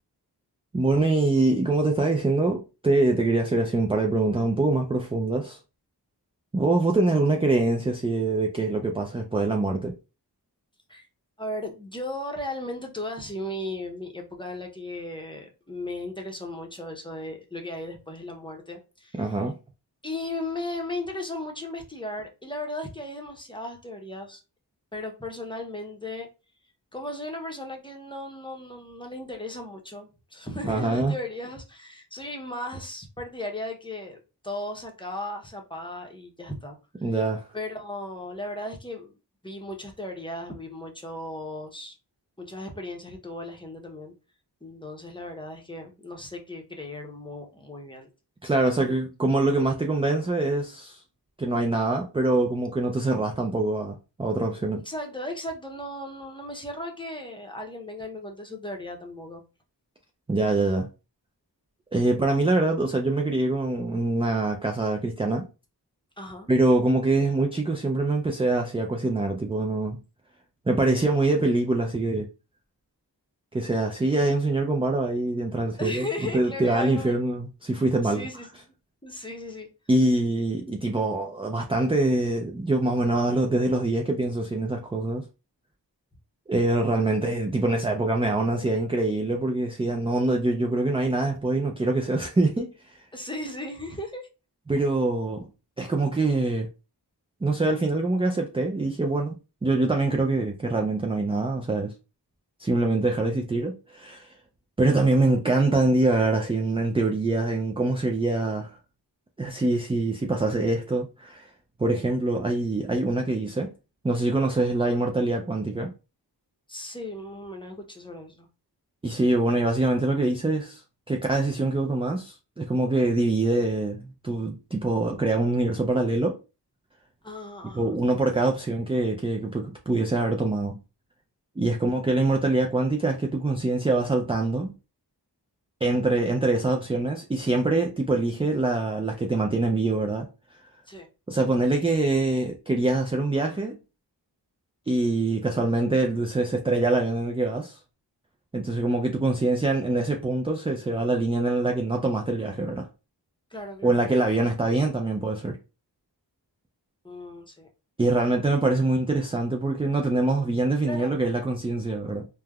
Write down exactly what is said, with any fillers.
Bueno, y, y como te estaba diciendo, te, te quería hacer así un par de preguntas un poco más profundas. ¿Vos, vos tenés alguna creencia así de, de qué es lo que pasa después de la muerte? A ver, yo realmente tuve así mi, mi época en la que me interesó mucho eso de lo que hay después de la muerte. Ajá. Y me, me interesó mucho investigar. Y la verdad es que hay demasiadas teorías. Pero personalmente, como soy una persona que no, no, no, no le interesa mucho las Ajá. teorías, soy más partidaria de que todo se acaba, se apaga y ya está. Ya. Pero la verdad es que vi muchas teorías, vi muchos, muchas experiencias que tuvo la gente también. Entonces la verdad es que no sé qué creer mu- muy, bien. Claro, o sea que como lo que más te convence es que no hay nada, pero como que no te cerrás tampoco a, a otras opciones. Exacto, exacto. No, no, no me cierro a que alguien venga y me cuente su teoría tampoco. Ya, ya, ya. Eh, para mí la verdad, o sea, yo me crié con una casa cristiana, Ajá. pero como que desde muy chico siempre me empecé así a cuestionar, tipo, no. Me parecía muy de película, así que que sea así, hay un señor con barba ahí entra al cielo, o te, te Claro, va al algo. infierno si fuiste malo. Sí, sí, sí, sí, sí. Y, y tipo, bastante, yo más o menos a los- desde los días que pienso así en esas cosas, eh, realmente, tipo, en esa época me daba una ansiedad increíble porque decía, no, no, yo, yo creo que no hay nada después y no quiero que sea así. Sí, sí. Pero es como que, no sé, al final como que acepté y dije, bueno, yo, yo también creo que, que realmente no hay nada, o sea, es simplemente dejar de existir. Pero también me encantan divagar así en, en teorías, en cómo sería si, si, si pasase esto. Por ejemplo, hay, hay una que dice, no sé si conoces la inmortalidad cuántica. Sí, más o menos escuché sobre eso. Y sí, bueno, y básicamente lo que dice es que cada decisión que vos tomás es como que divide tu, tipo, crea un universo paralelo, Ah, tipo, ajá. uno por cada opción que, que, que pu- pudiese haber tomado. Y es como que la inmortalidad cuántica es que tu conciencia va saltando entre, entre esas opciones y siempre tipo elige la- las que te mantienen vivo, ¿verdad? Sí. O sea, ponerle que querías hacer un viaje y casualmente se, se estrella el avión en el que vas. Entonces como que tu conciencia en, en ese punto se, se va a la línea en la que no tomaste el viaje, ¿verdad? Claro, O en claro. la que el avión está bien también puede ser. Mm, sí. Y realmente me parece muy interesante porque no tenemos bien definido lo Claro. que es la conciencia, ¿verdad?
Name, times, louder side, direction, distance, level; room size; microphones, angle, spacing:
voice 1, 0.7-5.6 6.5-9.9 19.2-19.6 30.7-31.1 37.0-37.4 48.4-51.0 51.4-54.8 60.3-60.9 61.9-65.5 66.5-70.0 70.7-72.3 73.5-76.1 76.3-78.3 79.9-85.2 86.5-93.0 94.7-95.5 95.8-96.7 97.4-101.9 102.6-104.3 104.8-108.7 109.4-111.4 111.8-113.7 114.0-115.9 119.0-120.8 121.1-126.4 127.7-130.8 131.6-134.7 135.8-140.3 141.3-143.8 144.9-147.8 148.5-152.9 153.8-155.6 158.0-162.3, right 2 dB, 15° right, 0.3 m, -24 dB
voice 2, 11.4-19.3 20.0-24.4 24.9-26.3 26.9-36.8 37.5-39.1 39.4-42.0 42.4-44.1 44.6-48.1 48.8-48.9 54.8-59.4 66.2-66.5 75.8-77.3 78.0-78.5 79.0-79.7 93.1-94.2 116.7-118.5 127.2-127.9 140.9-141.1 153.5-154.0 157.0-157.7 160.9-161.2, left 1 dB, 10° left, 0.7 m, -36 dB
3.3 x 2.1 x 2.3 m
wide cardioid pair, 50°, 42 cm